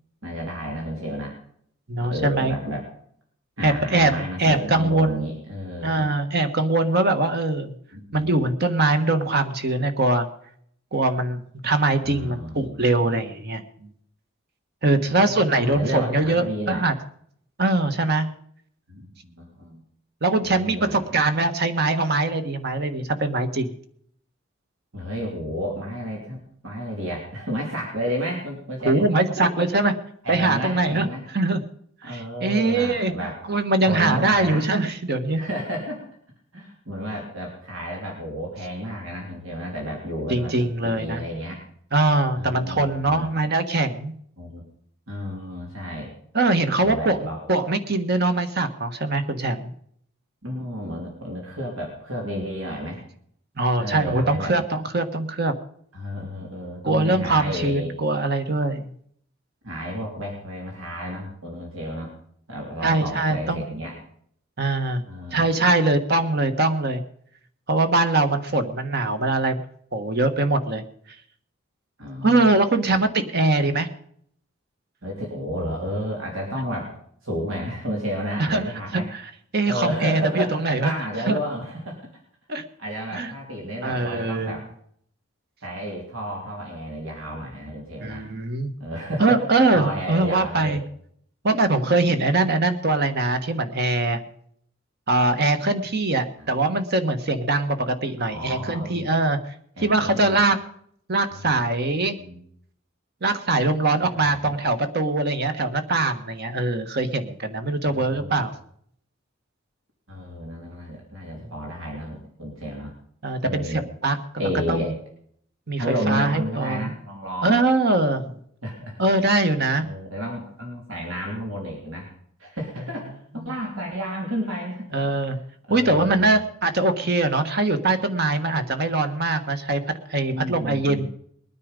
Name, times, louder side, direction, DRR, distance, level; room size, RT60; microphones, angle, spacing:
voice 1, 0.2-1.4 2.1-2.8 3.6-6.1 7.9-8.3 12.0-12.8 15.0-16.8 18.9-19.8 20.4-21.2 24.9-26.4 26.6-29.1 29.4-29.7 30.2-31.2 32.0-33.4 33.8-34.7 35.3-36.0 36.5-40.6 40.9-41.7 42.4-43.3 44.4-44.6 45.1-46.1 46.8-47.5 50.4-53.0 53.8-54.6 55.9-57.9 59.6-62.1 62.5-64.0 65.1-65.4 72.0-72.5 72.8-73.0 75.0-77.0 77.2-79.1 79.7-82.1 82.8-84.6 85.6-88.3 88.8-89.4 89.7-90.8 91.5-91.8 96.4-96.5 98.2-99.1 99.8-100.4 101.3-101.4 102.2-102.4 104.0-104.5 107.8-108.5 110.1-112.9 113.4-113.8 114.4-114.9 115.8-117.5 118.6-119.0 119.8-122.1 122.4-124.9 125.3-125.4 125.7-126.4 130.3-131.1, equal, 85° right, -1 dB, 3.3 m, -32 dB
voice 2, 1.9-2.5 3.6-5.3 5.8-7.7 8.1-10.3 10.9-13.9 14.8-16.9 17.6-18.3 20.2-23.7 28.8-29.9 30.3-31.1 31.3-31.6 32.0-33.1 33.5-35.4 40.3-41.2 41.9-44.1 46.3-49.7 53.6-55.5 56.8-58.9 62.8-63.7 64.6-65.0 65.3-67.0 67.7-69.6 69.9-70.8 72.2-73.9 78.4-79.2 79.5-80.9 81.3-81.4 82.5-82.6 83.1-83.3 83.8-84.6 88.0-88.7 89.2-90.8 91.4-94.2 95.1-99.4 99.8-100.6 101.1-102.2 103.2-108.5 113.2-114.2 114.7-114.9 115.7-116.9 117.4-118.2 119.0-119.8 124.9-125.4 125.7-129.8 130.1-131.1, right 2 dB, 55° right, 8 dB, 1.5 m, -22 dB
21.0 x 9.7 x 5.3 m, 0.65 s
head